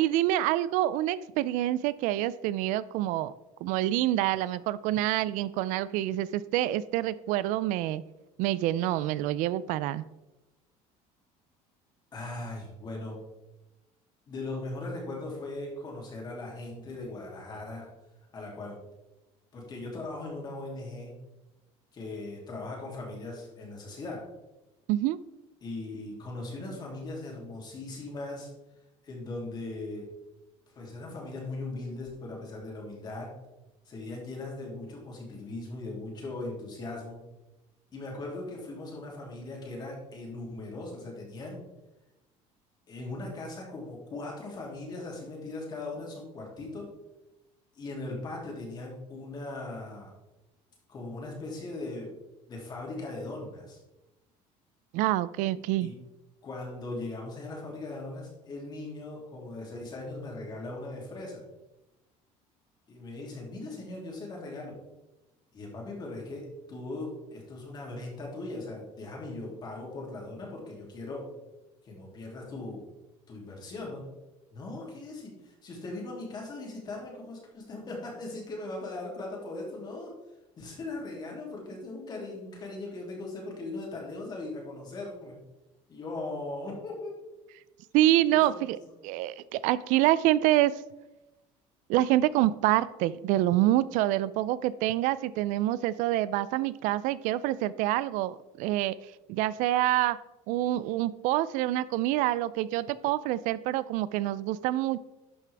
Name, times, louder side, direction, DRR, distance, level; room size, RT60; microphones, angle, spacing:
voice 1, 0.0-3.3 3.6-8.0 8.4-10.0 24.9-25.2 54.9-55.9 87.9-88.8 89.0-90.8 91.9-100.2 100.5-105.0, right 14 dB, 70° right, 18 dB, 0.4 m, -26 dB
voice 2, 12.1-13.2 14.3-17.9 18.3-18.8 19.5-21.2 21.9-24.2 25.6-28.5 29.0-30.1 30.8-33.3 33.9-37.2 37.9-41.6 42.9-46.9 47.7-50.1 50.9-52.1 52.5-53.8 55.8-55.9 56.4-61.4 62.9-64.8 65.5-71.3 71.8-72.9 73.3-74.1 74.5-80.1 80.6-85.4 85.9-87.2 88.5-88.7, left 2 dB, 30° left, -1 dB, 2.8 m, -39 dB
12.0 x 5.9 x 3.4 m, 0.99 s
cardioid pair, 150°, 14 cm